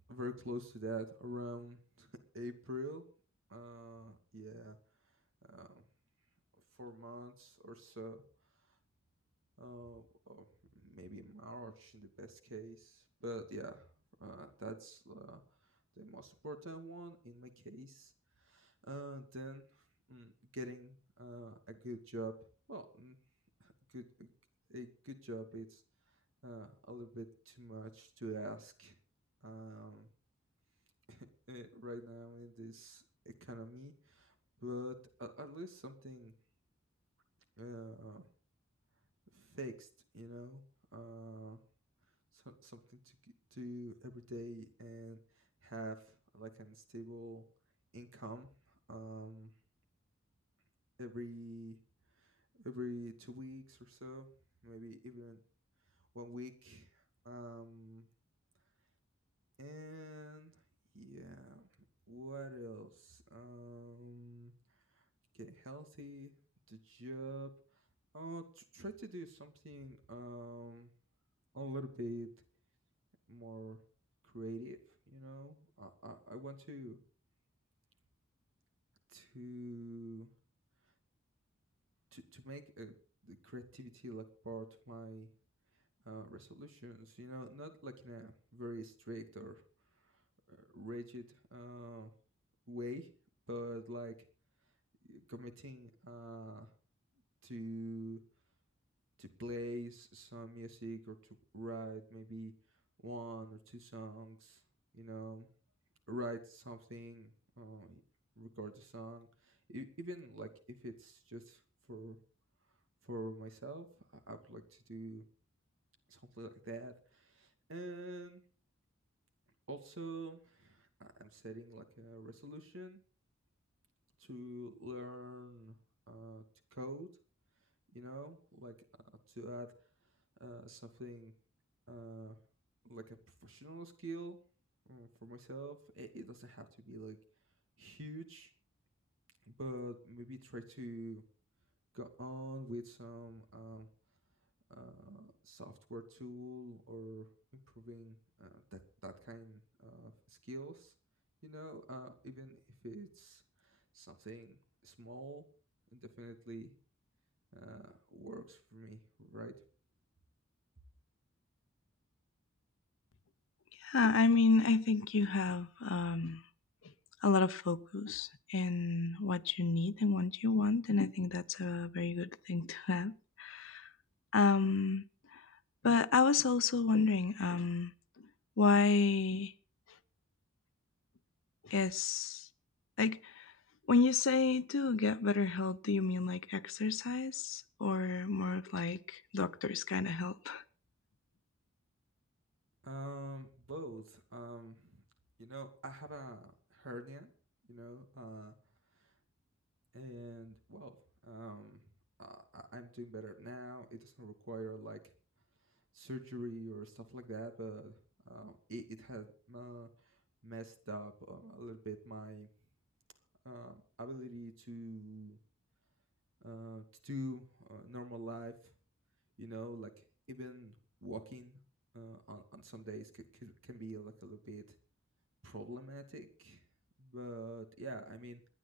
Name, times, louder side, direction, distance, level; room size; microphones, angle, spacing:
voice 1, 0.1-3.1 3.5-4.8 5.4-5.9 6.7-8.2 9.6-10.5 10.7-13.9 14.2-15.4 16.0-18.1 18.5-19.7 20.1-22.3 22.7-23.2 23.6-24.3 24.7-25.8 26.4-28.9 29.4-30.1 31.1-33.0 33.4-34.3 34.6-36.3 37.6-38.2 39.3-39.9 40.1-40.6 40.9-41.6 42.3-43.2 43.5-47.4 47.9-48.5 48.9-49.5 51.0-51.8 52.6-54.3 54.6-55.4 56.1-56.9 57.2-58.1 59.6-60.6 60.9-61.7 62.1-64.5 65.3-66.3 66.7-67.5 68.1-70.9 71.5-72.3 73.3-73.8 74.2-74.8 75.1-77.0 79.1-80.3 82.1-82.9 83.2-85.3 86.0-89.6 90.5-92.1 92.7-93.1 93.5-94.3 95.1-96.7 97.4-98.2 99.2-101.2 101.5-102.5 103.0-104.6 104.9-105.5 106.1-108.0 108.4-111.6 111.9-112.2 113.0-113.9 114.3-115.2 116.1-118.4 119.7-123.0 124.2-125.8 126.1-126.4 126.7-127.1 127.9-128.8 129.3-129.7 130.4-131.3 131.9-132.4 132.8-133.2 133.4-134.4 134.9-137.2 137.8-138.5 139.5-141.2 141.9-143.9 144.7-147.3 147.7-150.9 151.4-155.4 155.9-156.7 157.5-159.6 192.8-195.0 195.4-197.3 197.7-198.6 199.9-201.0 201.2-201.8 202.2-205.1 205.9-208.0 208.2-212.5 213.4-215.4 216.4-218.7 219.4-219.9 220.3-221.6 221.9-224.8 225.4-226.6 227.0-228.4, right 1 dB, 80° right, 2.5 m, -47 dB
voice 2, 163.8-166.4 167.2-173.1 173.4-173.9 174.3-175.0 175.3-175.4 175.8-177.9 178.6-179.5 181.6-182.5 183.0-183.4 183.9-190.6, left 4 dB, 75° left, 0.7 m, -31 dB
28.0 x 10.0 x 4.1 m
head